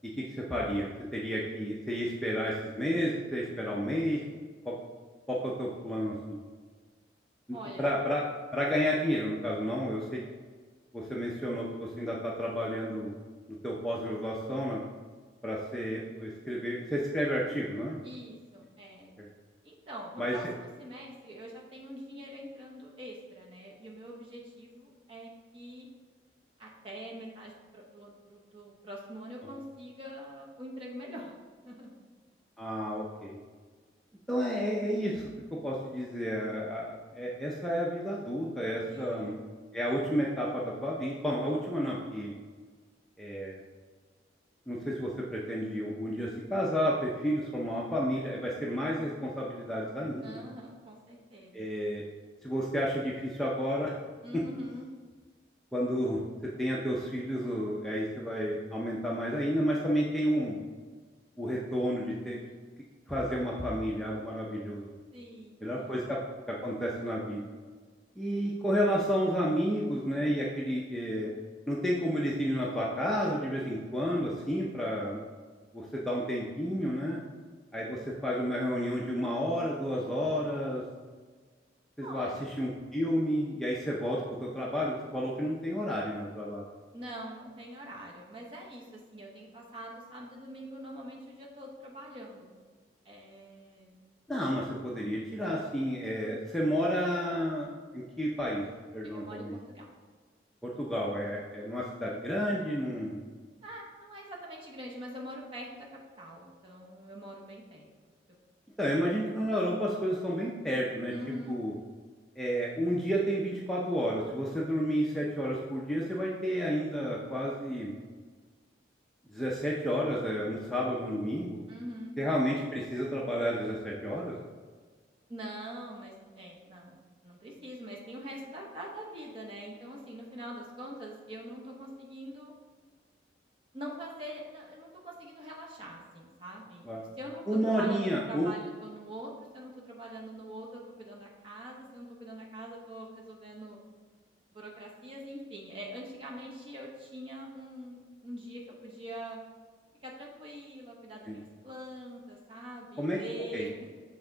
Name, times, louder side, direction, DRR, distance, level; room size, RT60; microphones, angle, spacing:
voice 1, 0.0-4.2 4.6-4.8 5.3-6.4 7.8-8.2 8.5-10.2 10.9-13.1 13.5-14.8 15.4-18.0 19.2-19.3 20.2-20.4 32.6-33.4 34.3-39.4 39.7-42.3 43.2-43.6 44.7-50.4 51.5-52.0 52.4-53.9 54.3-54.4 55.7-60.6 61.4-62.4 63.1-64.9 65.6-66.2 66.5-67.4 68.2-71.3 71.7-75.2 75.7-77.2 77.7-80.8 82.0-86.6 94.3-98.7 98.9-99.6 100.6-103.2 108.8-111.1 111.5-111.7 112.4-117.9 119.3-121.6 122.2-124.4 136.9-137.0 137.5-138.5 151.3-151.4 153.0-153.2 153.5-153.7, equal, ahead, -5 dB, 0.5 m, -31 dB
voice 2, 7.5-7.9 18.0-19.1 19.6-25.9 26.6-31.4 31.6-31.9 38.9-39.4 50.2-51.8 54.2-54.9 65.1-66.1 82.0-82.5 86.9-92.5 93.0-94.0 99.0-99.9 103.6-107.9 111.1-111.6 121.7-122.2 125.3-132.5 133.7-143.8 144.5-149.4 150.0-154.0, equal, 30° right, -2 dB, 1.0 m, -44 dB
6.9 x 3.6 x 3.8 m, 1.5 s
head